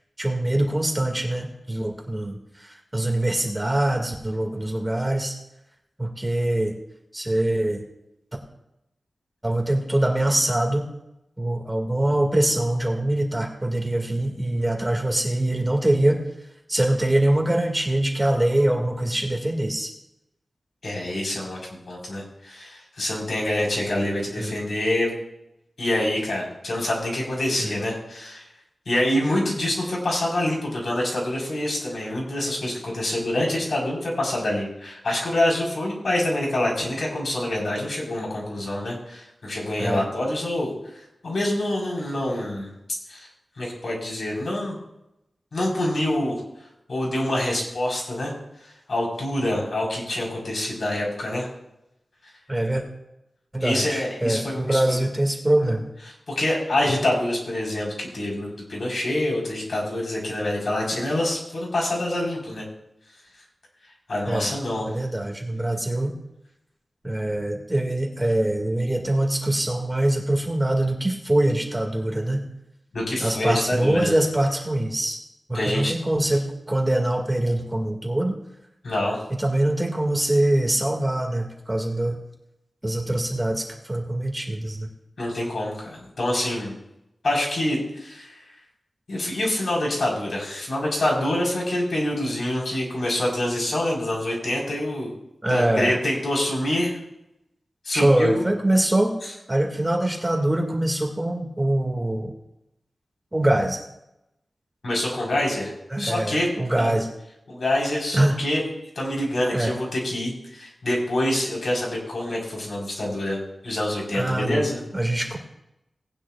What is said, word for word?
Tinha um medo constante, né? Dos lo- no- nas universidades, do lo- dos lugares, porque você estava o tempo todo ameaçado por alguma opressão de algum militar que poderia vir e ir atrás de você e ele não teria, você não teria nenhuma garantia de que a lei ou alguma coisa te defendesse. É, esse é um ótimo ponto, né? Se você não tem a garantia que a lei vai te defender, e aí, cara, você não sabe nem o que acontecia, né? E aí, muito disso não foi passado a limpo. O problema da ditadura foi esse também. Muitas dessas coisas que aconteceram durante a ditadura não foi passado a limpo. Acho que o Brasil foi o único país da América Latina que a comissão, na verdade, não chegou a uma conclusão, né? Não chegou em É, relatórios ou, ou mesmo não, não, não- como é que pode dizer? Não, não puniu ou deu uma resposta, né? À altura ao que tinha acontecido na época, né? é Esse verdade. é, isso É, foi, o isso foi Brasil tem esse problema. porque as ditaduras, por exemplo, que teve no- do Pinochet, outras ditaduras aqui na América Latina, elas foram passadas a limpo, né? A É, nossa é não. verdade. No Brasil, é, deveria, é, deveria ter uma discussão mais aprofundada do que foi a ditadura, né? Do que As foi a partes boas e ditadura. as partes ruins. Que a Porque não tem gente. como você condenar o período como um todo, Não. e também não tem como você salvar, né? Por causa do- das atrocidades que foram cometidas, né? Não tem como, cara. Então, assim, acho que. E o fi- e o final da ditadura? O final da ditadura foi aquele períodozinho que começou a transição, né, dos anos oitenta e o Tancredo É, tentou assumir, foi, sumiu. foi, começou, a final da ditadura começou com o, o Geisel. Começou com o Geyser. Só É, o que, cara, Geisel. o Geyser, só que, tá me ligando aqui, eu vou É. ter que ir. Depois eu quero saber como é que foi o final da ditadura dos anos oitenta, Ah, beleza? não. A gente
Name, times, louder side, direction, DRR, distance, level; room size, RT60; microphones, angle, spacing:
voice 1, 0.2-5.3 6.0-6.8 7.1-7.8 9.4-10.9 11.4-16.2 16.7-19.9 24.4-24.5 27.6-27.7 29.6-29.7 39.8-40.0 52.5-52.8 53.5-55.9 64.3-64.5 64.9-66.1 67.0-72.5 73.2-75.2 75.5-78.4 79.3-82.2 82.8-84.9 95.4-96.0 97.9-99.1 99.5-102.3 103.3-103.8 105.9-107.1 108.1-108.4 109.5-109.8 114.1-114.7 114.9-115.4, right 1 dB, 15° right, 2 dB, 2.0 m, -23 dB
voice 2, 20.8-25.1 25.8-28.5 28.9-42.7 43.1-43.3 43.6-44.8 45.5-46.4 46.9-48.3 48.9-51.5 53.6-55.0 56.3-62.7 64.1-64.9 72.9-74.1 75.5-75.9 78.8-79.2 85.2-86.8 87.2-88.4 89.1-95.1 95.5-97.0 97.8-98.5 104.8-106.5 106.8-106.9 107.5-108.6 109.0-114.8, left 1 dB, 75° left, -2 dB, 4.3 m, -26 dB
18.5 x 10.0 x 2.4 m, 0.86 s
wide cardioid pair, 90°, 0 cm